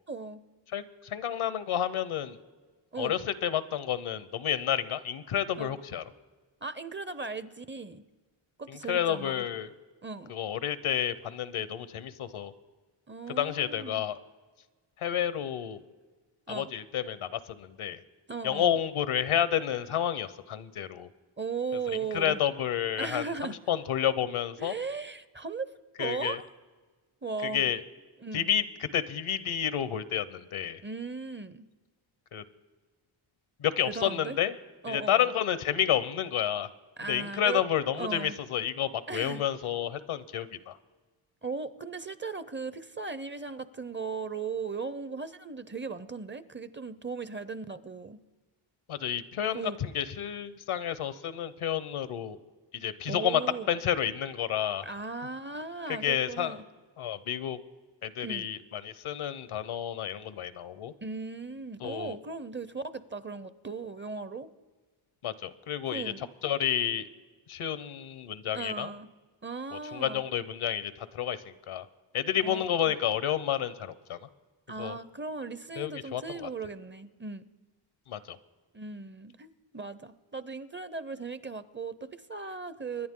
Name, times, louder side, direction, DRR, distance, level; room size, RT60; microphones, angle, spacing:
voice 1, 0.1-0.4 2.9-3.1 5.6-5.8 6.6-8.0 8.6-9.4 10.0-10.3 13.1-14.1 16.5-16.7 18.3-18.8 21.4-22.4 23.0-23.6 24.6-25.7 26.0-26.4 27.2-27.6 28.2-28.5 30.8-31.7 33.9-34.4 34.8-35.3 37.0-37.6 38.0-38.4 39.1-39.4 41.4-48.2 49.5-49.8 53.1-53.7 54.8-56.6 58.2-58.5 61.0-64.5 65.9-66.3 68.5-69.1 69.4-70.3 72.4-73.0 74.7-77.4 78.7-83.1, right 4 dB, 25° right, 14 dB, 0.6 m, -37 dB
voice 2, 0.7-2.4 3.0-6.0 8.7-9.7 10.3-12.5 13.3-14.2 15.0-15.8 16.5-18.0 18.4-21.1 22.1-24.8 26.0-26.4 27.4-27.8 28.3-30.8 32.3-32.4 33.6-34.5 34.9-36.7 37.1-40.8 48.9-52.4 52.7-53.4 53.7-54.9 55.9-56.6 57.0-57.6 58.0-60.9 61.8-62.2 65.2-66.1 66.4-67.1 67.5-68.9 69.7-71.9 72.1-74.2 74.8-75.0 75.8-76.5 78.1-78.4, left 10 dB, 80° left, 15 dB, 0.9 m, -30 dB
25.5 x 10.5 x 3.7 m, 1.3 s
wide cardioid pair, 95°, 49 cm